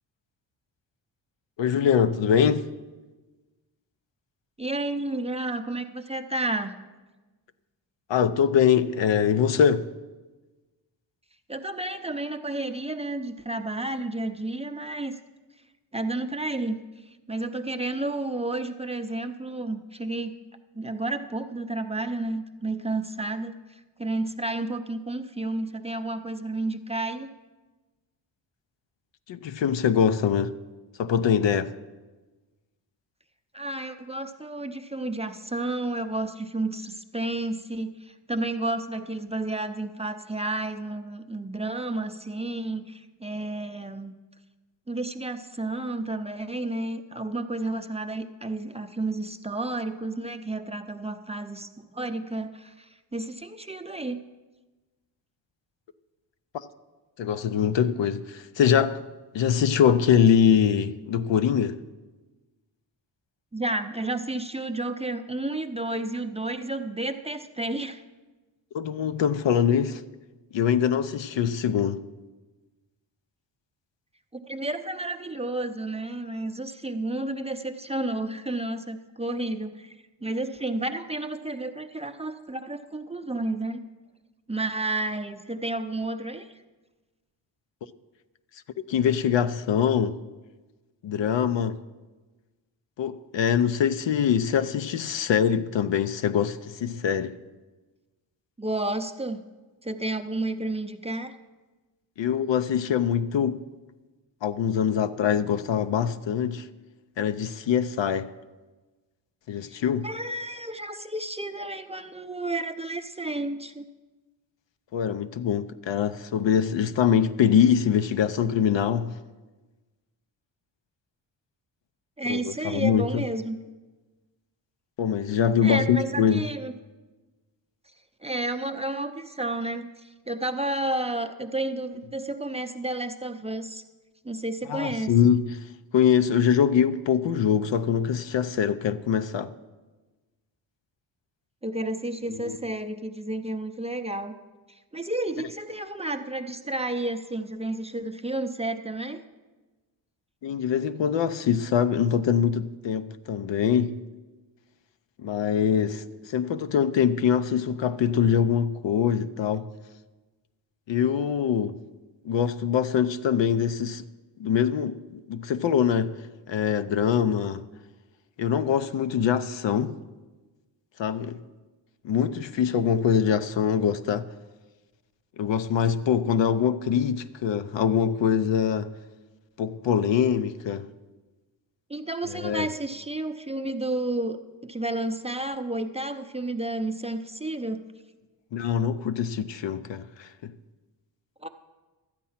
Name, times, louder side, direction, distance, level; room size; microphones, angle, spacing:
voice 1, 1.6-2.7 8.1-9.9 29.3-30.5 31.0-31.7 56.5-56.6 57.2-59.0 59.3-61.8 68.7-70.0 70.5-72.0 88.9-90.2 91.0-91.8 93.0-97.3 102.2-103.6 104.4-106.7 107.2-108.3 109.5-110.1 114.9-119.2 122.3-123.2 125.0-126.5 134.7-135.6 135.9-139.5 142.3-142.6 150.4-154.0 155.2-159.7 160.9-161.8 162.2-164.0 164.4-166.2 166.5-167.6 168.4-170.0 171.0-171.4 172.0-174.3 175.4-178.9 179.6-180.9 182.3-182.7 188.5-190.5, left 8 dB, 65° left, 0.6 m, -23 dB
voice 2, 4.6-6.7 11.5-15.2 15.9-16.8 17.3-20.3 20.7-27.3 33.5-44.1 44.9-54.2 63.5-68.0 74.3-79.9 80.2-83.8 84.5-86.5 98.6-99.4 99.8-101.4 109.7-113.8 122.2-123.6 125.6-126.7 127.9-128.0 128.2-133.8 134.2-135.1 141.6-144.3 144.7-149.2 181.9-187.8 191.4-191.5, right 2 dB, 15° right, 0.6 m, -31 dB
12.0 x 8.3 x 5.7 m
cardioid pair, 70°, 48 cm